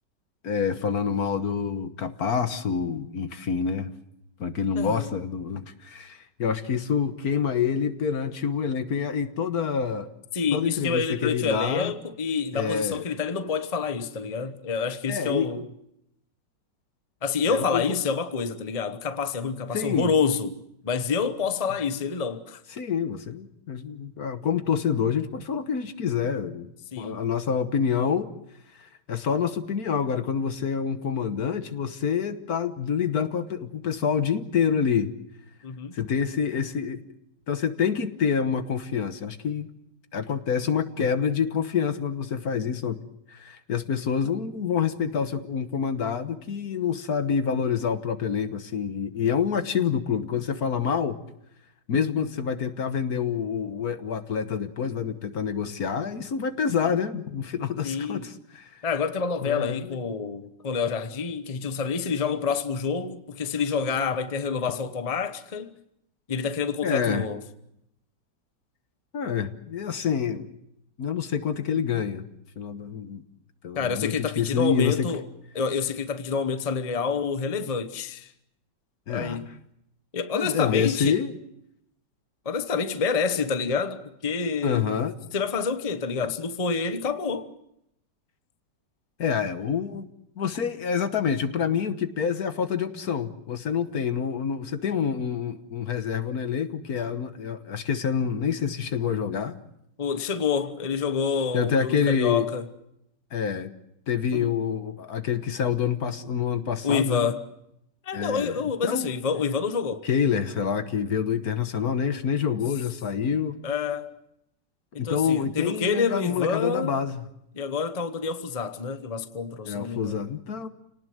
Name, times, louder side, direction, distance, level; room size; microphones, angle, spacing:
voice 1, 0.4-3.9 4.4-10.1 10.5-11.9 12.5-13.0 15.1-15.5 17.5-17.8 19.7-20.1 22.7-26.7 27.0-28.3 28.8-35.1 35.9-37.0 37.5-39.7 40.1-43.0 43.3-51.2 51.9-58.8 59.4-60.0 66.8-67.3 69.1-70.5 71.0-72.2 72.6-73.2 73.6-75.1 79.1-79.4 80.3-81.3 84.6-85.1 89.2-90.1 90.4-99.5 101.5-102.5 103.3-103.7 104.1-107.3 108.1-109.1 110.0-113.6 115.0-117.2 119.6-120.7, left 7 dB, 60° left, 1.6 m, -27 dB
voice 2, 4.7-5.1 10.3-15.7 17.2-22.6 26.9-27.2 35.6-36.0 57.8-58.3 58.8-65.7 66.3-67.4 73.7-75.2 75.5-78.3 79.1-79.5 80.1-81.2 82.4-84.9 85.3-87.5 100.0-102.7 104.3-104.5 106.8-107.4 108.0-110.0 113.6-114.1 114.9-117.0 117.5-120.2, left 5 dB, 25° left, 0.9 m, -28 dB
29.0 x 18.5 x 7.8 m
omnidirectional pair, 1.9 m